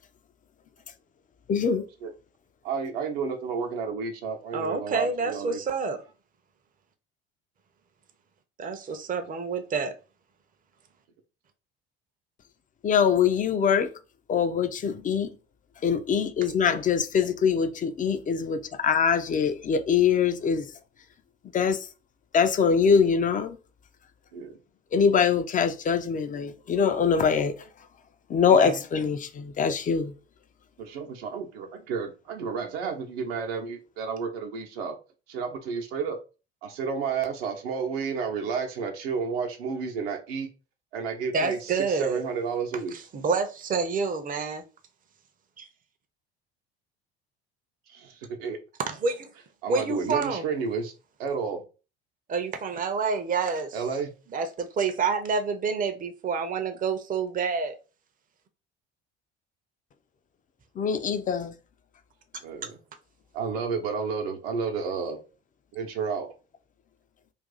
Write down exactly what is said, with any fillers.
Shit. I, I ain't doing nothing but working at a weed shop. I ain't Oh, gonna lie okay. to you. That's Like, what's up. That's what's up. I'm with that. Yo, will you work or what you eat? And eat is not just physically what you eat, is with your eyes, your your ears, is that's that's on you, you know? yeah. Anybody who cast judgment, like you don't owe nobody no explanation. That's you. For sure, for sure. I don't care. I care. I give a rat's ass if you get mad at me that I work at a weed shop. Shit, I'm gonna tell you straight up. I sit on my ass, I smoke weed, and I relax, and I chill and watch movies, and I eat, and I get paid That's six, seven good. hundred dollars a week. Bless to you, man. Where you I'm where not you doing nothing from? strenuous at all. Are you from L A? Yes. L A? That's the place. I had never been there before. I want to go so bad. Me either. Uh, I love it, but I love to I love to uh, venture out.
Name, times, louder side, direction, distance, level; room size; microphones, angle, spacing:
voice 1, 1.5-1.8 12.8-13.9 14.3-15.4 15.8-20.7 21.5-21.9 22.3-23.6 24.9-27.5 28.3-30.1 60.8-61.5, left 6 dB, 25° left, 0.5 m, -23 dB
voice 2, 2.6-5.6 24.3-24.6 30.8-35.0 35.3-36.2 36.6-40.5 40.9-42.9 47.9-48.6 49.6-50.9 51.2-51.6 53.7-54.1 62.4-62.8 63.3-65.2 65.7-66.3, right 5 dB, 70° right, 0.9 m, -31 dB
voice 3, 4.5-6.0 8.6-9.9 28.5-28.8 41.3-42.2 43.1-44.6 45.6-45.7 48.9-49.3 49.7-50.4 52.3-53.8 54.3-57.7, right 5 dB, 25° right, 0.7 m, -28 dB
2.6 x 2.5 x 3.8 m
figure-of-eight pair, 60°, 31 cm